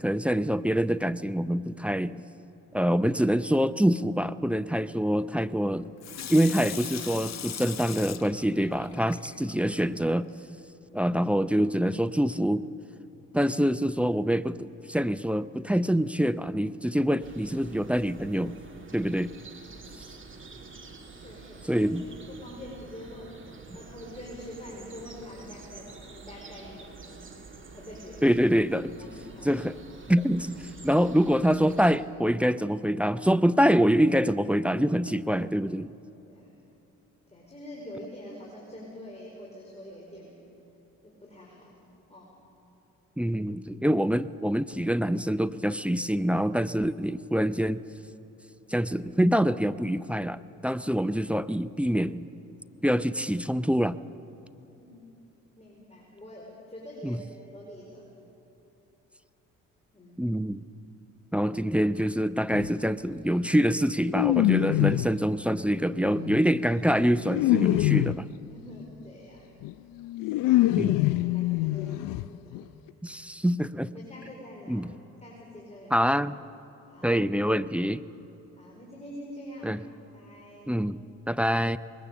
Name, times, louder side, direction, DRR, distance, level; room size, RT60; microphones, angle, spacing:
voice 1, 0.0-2.2 2.7-5.9 6.3-10.3 10.9-12.7 13.3-18.6 18.9-19.3 21.7-22.0 28.2-29.0 29.4-29.8 30.1-30.6 30.8-35.9 43.2-47.8 48.7-52.3 52.8-54.0 57.0-57.2 60.2-60.6 61.3-68.3 70.8-71.0 73.0-73.9 74.7-74.9 75.9-76.4 77.0-78.0 79.6-79.8 80.7-81.8, equal, 5° right, 16 dB, 0.5 m, -25 dB
Water tap faucet / Sink (filling or washing), 6.0-9.8 10.3-10.4, left 8 dB, 45° left, 1.1 m, -39 dB
sound 1, 17.2-32.0, right 4 dB, 35° right, 2.3 m, -47 dB
voice 2, 19.6-19.9 21.1-21.9 22.3-23.3 23.7-27.3 27.7-28.4 29.0-29.5 36.2-36.5 37.3-40.3 41.0-42.3 54.8-55.0 55.6-58.1 59.9-60.2 68.5-69.5 70.2-72.6 73.9-74.9 75.2-76.0 76.9-77.2 78.5-79.8 80.1-80.9, left 1 dB, 20° left, -3 dB, 4.8 m, -45 dB
sound 2, 62.5-62.7 64.1-65.2 66.0-68.3 69.6-69.7 70.0-72.3 72.5-72.6 72.9-73.0, left 17 dB, 65° left, 0.5 m, -25 dB
20.5 x 18.5 x 7.2 m, 2.9 s
hypercardioid pair, 50°, 36 cm